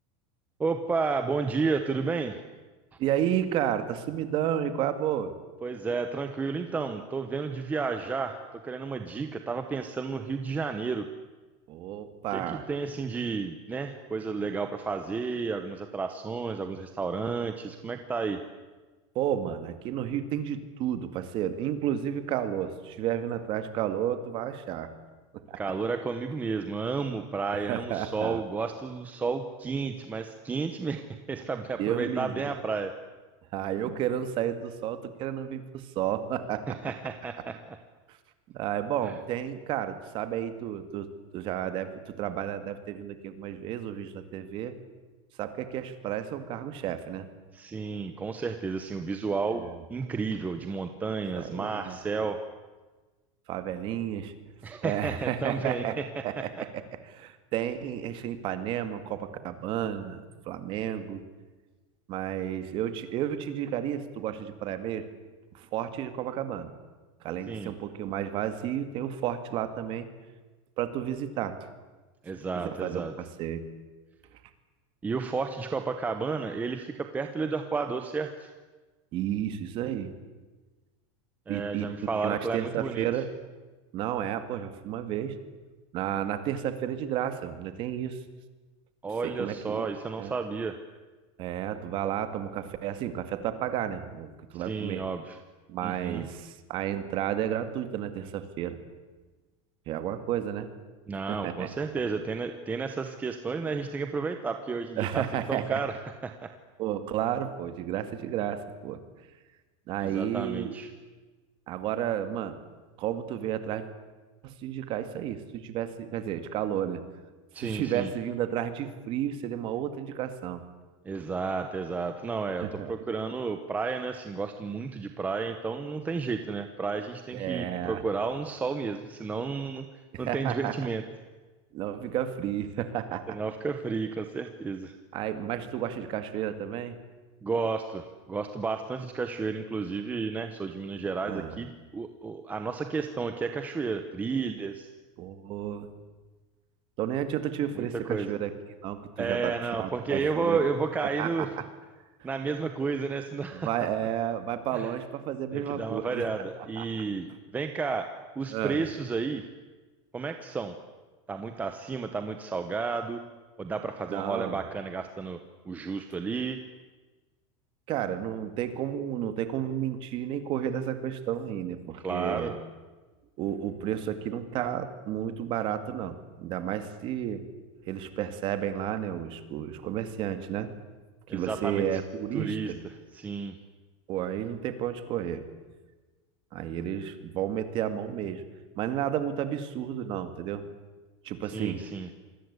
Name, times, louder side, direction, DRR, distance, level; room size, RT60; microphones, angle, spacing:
voice 1, 0.6-2.4 5.6-11.1 12.3-18.4 25.6-32.9 36.7-37.8 39.0-39.1 47.5-52.4 54.6-56.0 67.5-67.7 72.2-73.1 75.0-78.5 81.5-83.1 89.0-90.7 94.5-95.4 95.8-96.3 101.1-105.2 105.5-105.9 106.2-106.5 110.0-110.9 117.5-118.1 121.0-129.9 130.2-131.0 133.3-135.0 137.4-144.9 147.8-148.3 149.2-151.5 152.2-153.9 154.7-154.9 155.5-158.1 158.4-159.5 160.1-160.7 161.3-163.2 163.6-165.4 165.6-166.6 172.0-172.5 181.3-181.9 182.3-182.7 183.1-183.6 191.4-192.1, right 4 dB, 10° right, 7 dB, 1.0 m, -32 dB
voice 2, 3.0-5.3 11.7-12.6 19.2-24.9 25.5-25.6 27.7-28.4 31.8-32.5 33.5-36.9 38.5-41.1 41.3-44.7 45.4-47.3 49.6-49.8 51.3-52.0 53.5-54.3 54.8-56.0 56.2-61.2 62.1-65.1 65.5-66.7 67.2-70.1 70.8-71.6 72.6-73.6 79.1-80.1 81.5-81.9 82.2-83.3 83.9-85.4 85.9-88.2 89.2-89.9 90.2-90.3 91.4-95.0 95.7-98.8 99.9-100.7 101.3-101.7 105.0-105.8 106.8-109.0 109.9-110.8 111.7-112.6 113.0-113.9 114.4-117.0 117.6-120.6 122.6-122.9 127.3-128.0 130.1-130.7 131.7-133.4 135.1-137.0 141.2-141.5 145.2-145.9 147.0-148.5 148.8-150.6 151.0-151.5 153.5-156.3 156.6-156.9 158.5-158.8 164.1-164.6 167.9-172.6 173.4-177.4 177.8-180.7 181.3-182.8 184.1-185.4 186.5-188.4 188.8-190.6 191.2-191.8, right 10 dB, 35° right, 10 dB, 2.1 m, -32 dB
27.0 x 21.0 x 8.3 m, 1.3 s
supercardioid pair, 175°, 16 cm